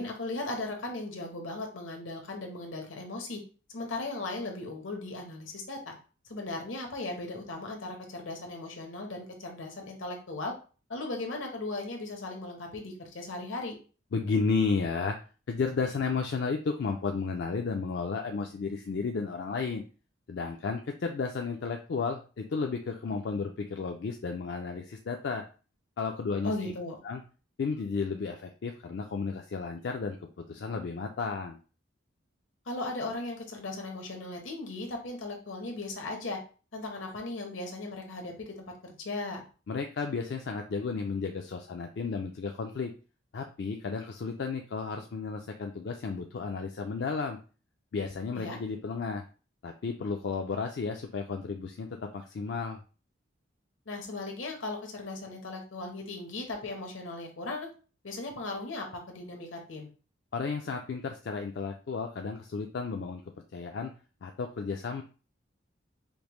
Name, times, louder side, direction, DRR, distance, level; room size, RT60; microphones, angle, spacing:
voice 1, 0.0-3.4 3.7-5.9 6.3-10.5 10.9-13.8 26.4-27.0 32.7-36.4 36.7-39.4 48.3-48.6 53.9-57.7 58.0-59.9, left 2 dB, 75° left, 2 dB, 0.9 m, -37 dB
voice 2, 14.1-15.2 15.5-19.8 20.3-25.4 26.0-26.7 27.0-27.2 27.6-30.2 30.5-31.6 39.7-42.9 43.3-47.4 47.9-49.2 49.6-51.9 52.1-52.8 60.3-63.2 63.5-63.9 64.2-65.0, left 4 dB, 60° left, 4 dB, 0.4 m, -33 dB
5.1 x 2.0 x 3.0 m, 0.36 s
head